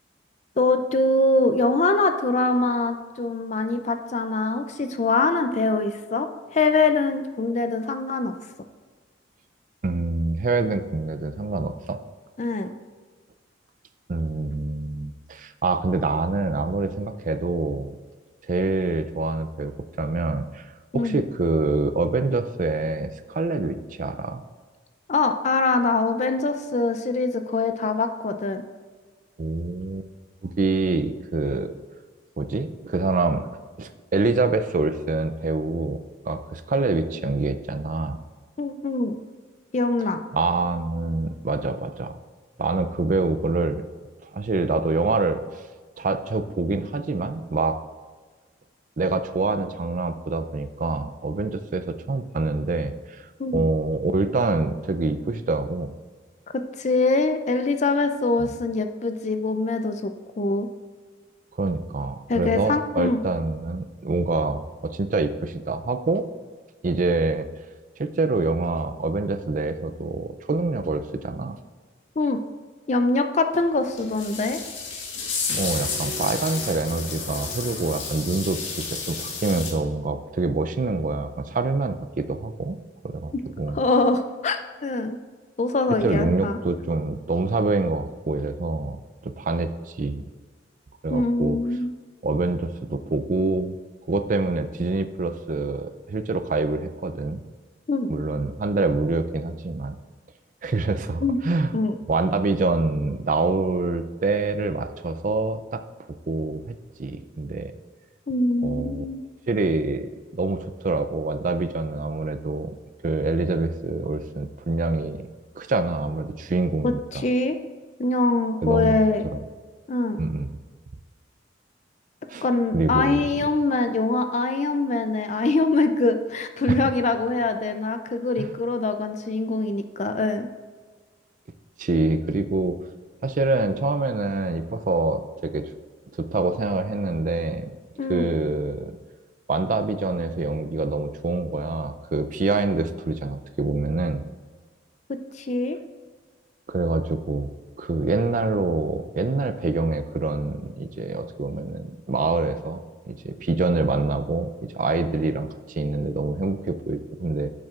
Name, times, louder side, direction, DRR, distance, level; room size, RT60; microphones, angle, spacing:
voice 1, 0.6-8.3 12.4-12.7 20.9-21.2 25.1-28.6 38.6-39.1 39.7-40.2 53.4-53.6 56.5-60.7 62.3-63.2 72.2-72.4 72.9-74.6 83.7-85.2 85.6-86.6 91.1-91.9 97.9-98.1 101.2-101.4 101.7-101.9 108.3-109.2 116.8-117.6 118.0-119.3 119.9-120.2 122.4-130.5 138.0-138.3 145.1-145.8, left 3 dB, 40° left, 8 dB, 0.4 m, -23 dB
voice 2, 9.8-12.0 14.1-17.9 18.4-19.7 20.0-20.7 20.9-24.4 29.4-30.1 30.4-31.7 32.4-33.5 33.8-36.0 36.3-38.2 40.3-42.2 42.6-43.8 44.2-45.4 46.0-47.8 49.0-55.9 61.6-66.3 66.8-67.5 68.0-71.6 75.6-82.8 83.0-83.8 86.0-89.0 89.2-90.2 91.0-91.6 92.2-93.7 94.1-97.4 98.1-100.0 100.6-101.7 102.1-105.8 106.3-106.7 107.0-107.7 108.6-109.0 109.5-112.7 113.0-115.3 115.5-117.2 118.6-119.0 119.3-119.4 120.2-120.5 122.3-122.4 122.7-123.5 126.7-126.9 128.4-128.5 131.8-132.8 133.2-135.7 136.2-137.7 138.1-138.9 139.5-144.2 146.7-147.5 147.8-152.8 153.1-157.5, right 3 dB, 45° right, 11 dB, 0.4 m, -26 dB
sound 1, 73.5-73.6 74.0-79.7, left 4 dB, 85° left, 1.6 m, -31 dB
12.0 x 7.4 x 2.4 m, 1.5 s
head